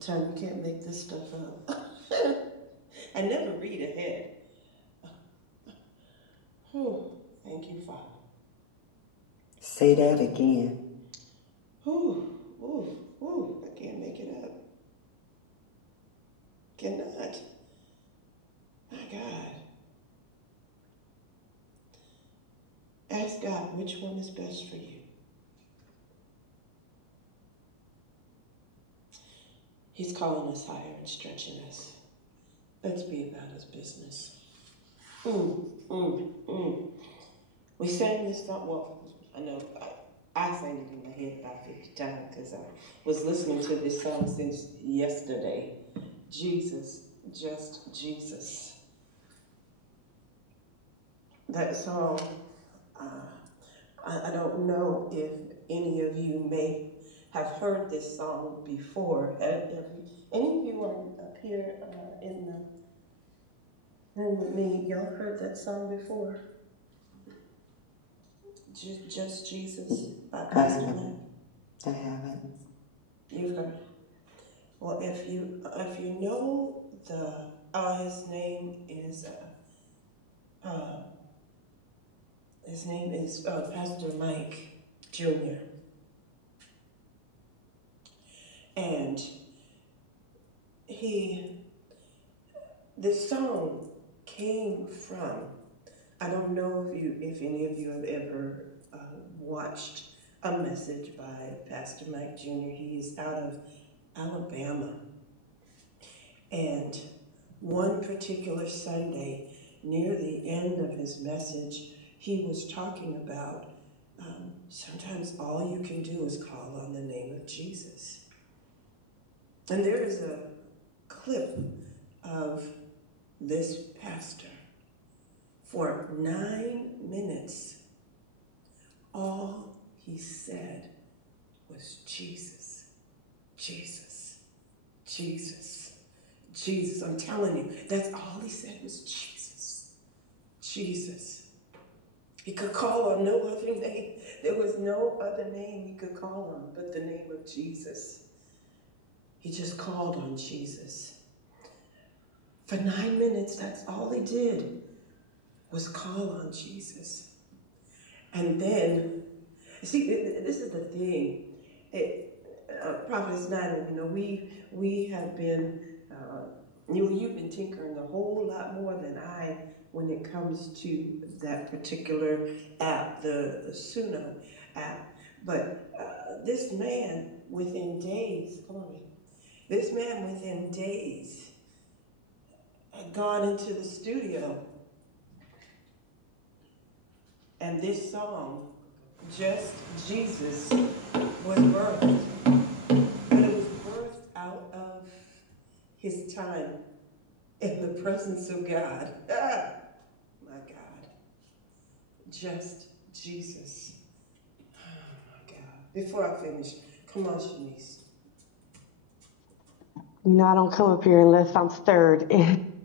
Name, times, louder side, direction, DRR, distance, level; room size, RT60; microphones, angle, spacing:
voice 1, 0.0-2.4 2.9-4.2 5.0-5.1 6.7-7.0 7.4-8.1 11.8-13.5 13.8-14.5 16.8-17.4 18.9-19.6 23.1-25.0 29.1-29.5 29.9-32.0 32.8-34.7 35.0-35.5 35.9-36.1 36.5-37.3 37.8-39.9 40.3-45.7 45.9-48.7 51.5-55.3 55.7-56.8 57.1-60.0 60.3-62.6 64.2-66.4 67.3-67.4 68.7-70.1 70.3-71.1 73.3-73.7 74.3-74.4 74.8-76.7 77.0-77.5 77.7-79.5 80.6-81.0 82.6-84.7 85.1-85.6 88.3-89.3 90.9-91.5 92.5-92.7 93.0-93.8 94.3-95.5 96.2-98.6 98.9-100.0 100.4-103.8 104.1-104.9 106.0-107.1 107.6-113.6 114.2-118.2 119.7-120.5 121.1-121.7 122.2-122.7 123.4-124.6 125.7-127.7 129.1-129.7 130.1-130.8 131.7-132.8 133.6-134.4 135.1-135.9 136.5-139.8 140.6-141.4 141.7-141.8 142.4-148.2 149.4-151.1 151.5-152.0 152.7-154.6 155.7-157.2 157.9-159.1 159.6-161.3 161.6-162.1 162.4-166.5 166.9-169.5 169.9-175.6 175.9-177.2 177.5-179.0 179.4-181.5 182.9-184.6 185.6-185.7 187.6-188.6 189.2-191.1 191.4-192.3 193.2-195.4 196.0-196.8 197.6-199.7 200.4-201.0 202.3-202.7 203.1-203.9 204.7-208.0, right 2 dB, 65° right, 0 dB, 2.9 m, -33 dB
voice 2, 9.6-10.7 69.9-70.0 70.5-70.9 71.8-72.3, left 8 dB, 70° left, 3 dB, 2.2 m, -24 dB
sound 1, 189.2-194.0, right 1 dB, 90° right, 3.8 m, -25 dB
voice 3, 210.2-212.6, left 11 dB, 90° left, 13 dB, 2.0 m, -19 dB
24.0 x 11.5 x 2.5 m, 0.89 s
omnidirectional pair, 3.4 m